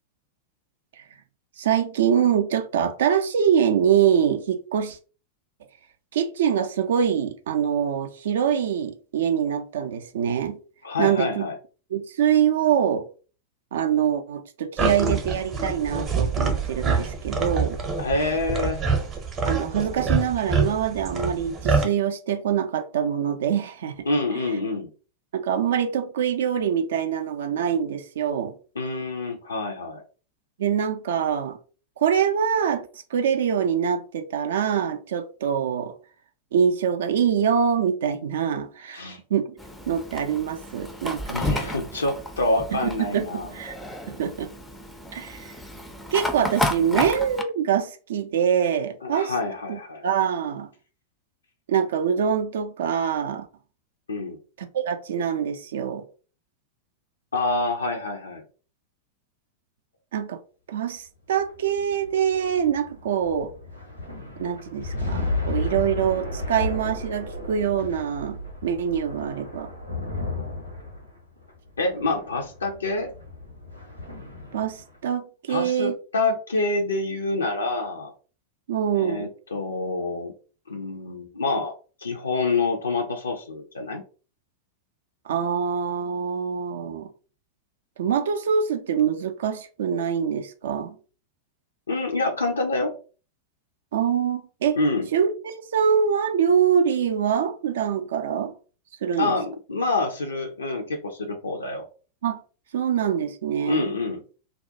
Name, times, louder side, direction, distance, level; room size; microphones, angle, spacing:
voice 1, 1.6-5.0 6.1-10.6 11.0-11.4 11.9-13.1 13.7-17.8 19.5-23.9 25.3-28.5 30.6-31.6 32.0-35.9 36.5-39.0 39.3-39.5 39.9-41.7 42.7-43.7 44.1-44.5 45.1-45.5 46.1-49.3 49.7-50.7 51.7-53.5 54.6-56.0 60.1-60.4 60.7-63.5 64.4-69.7 74.5-75.9 78.7-79.3 85.3-87.1 88.0-91.0 93.9-94.8 95.1-98.5 99.0-99.4 102.2-102.4 102.7-103.9, right 8 dB, 60° right, 0.4 m, -24 dB
voice 2, 10.8-11.5 18.0-18.8 24.1-24.9 28.8-30.0 38.9-39.2 41.3-43.5 49.0-50.1 54.1-54.4 57.3-58.4 71.8-73.1 75.5-78.1 78.9-80.3 80.7-81.7 82.0-84.0 91.9-92.9 94.8-95.1 99.2-101.8 103.7-104.2, left 2 dB, 75° left, 0.4 m, -27 dB
sound 1, 14.8-21.8, right 4 dB, 30° right, 0.7 m, -26 dB
Fire, 39.6-47.4, left 1 dB, 5° left, 0.4 m, -32 dB
sound 2, 61.4-75.0, left 2 dB, 90° left, 0.8 m, -33 dB
2.3 x 2.1 x 2.6 m
figure-of-eight pair, 90°, 0 cm